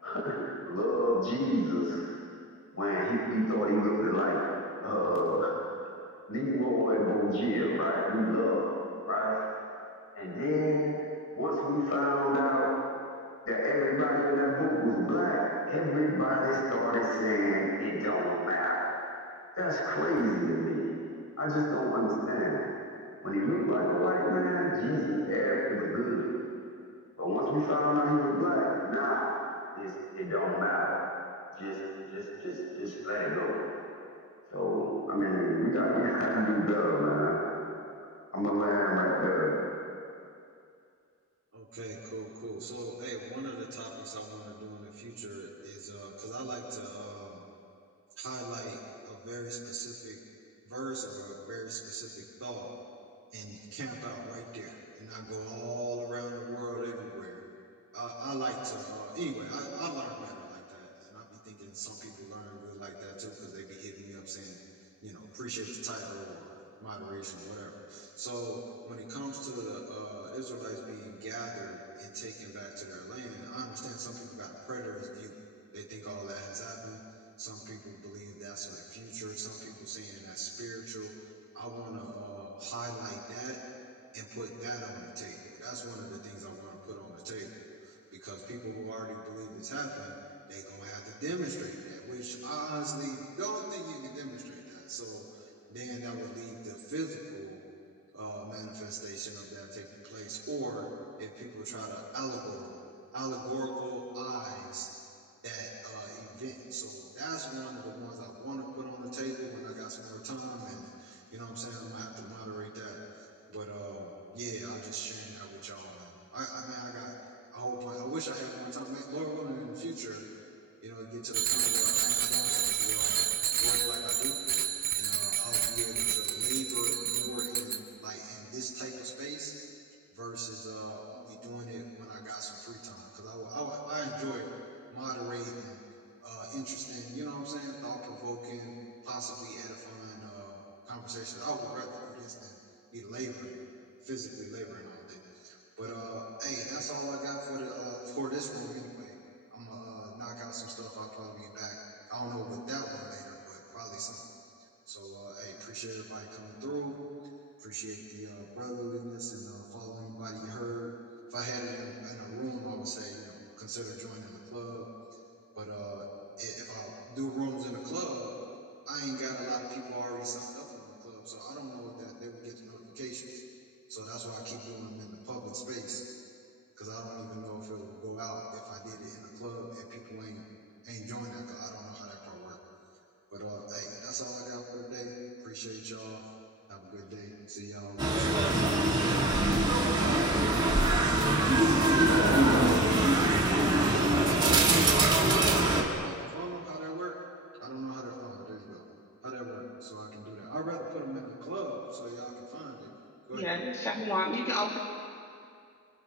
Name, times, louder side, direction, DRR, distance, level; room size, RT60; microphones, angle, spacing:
voice 1, 0.0-2.0 2.7-4.5 4.8-5.6 6.3-8.7 9.0-9.5 10.2-10.9 11.3-12.8 13.5-18.9 19.6-20.9 21.4-22.7 23.2-26.3 27.2-29.3 29.7-31.0 31.6-31.8 32.1-33.6 34.5-37.4 38.3-39.6 192.1-192.8, equal, 75° left, -2 dB, 5.7 m, -29 dB
voice 2, 41.5-47.4 48.2-48.8 49.0-50.2 50.6-52.7 53.3-57.4 57.9-64.6 65.0-75.3 75.7-77.0 77.4-81.1 81.5-83.6 84.1-87.5 87.8-88.0 88.2-90.1 90.5-97.6 98.1-100.9 101.2-102.8 103.1-104.9 105.4-117.1 117.5-120.2 120.8-123.3 123.6-124.4 124.9-129.5 130.1-134.5 134.9-135.8 136.2-138.7 139.0-142.6 142.9-143.5 144.0-149.1 149.5-151.8 152.1-154.2 154.6-156.9 157.6-160.9 161.3-164.9 165.6-166.1 166.4-168.3 168.9-173.4 173.9-176.0 176.8-180.4 180.8-182.6 183.3-185.1 185.4-186.2 186.7-188.4 190.0-190.3 190.5-191.1 193.9-197.1 197.6-198.8 199.2-202.9 203.3-203.5, right 2 dB, 80° right, -9 dB, 3.6 m, -40 dB
Bicycle bell, 121.3-127.8, right 12 dB, 45° right, 1.2 m, -30 dB
sound 1, 188.0-195.8, right 2 dB, 20° right, 2.3 m, -24 dB
voice 3, 203.3-204.8, left 1 dB, 15° left, 0 dB, 2.7 m, -31 dB
28.5 x 26.0 x 5.9 m, 2.4 s
head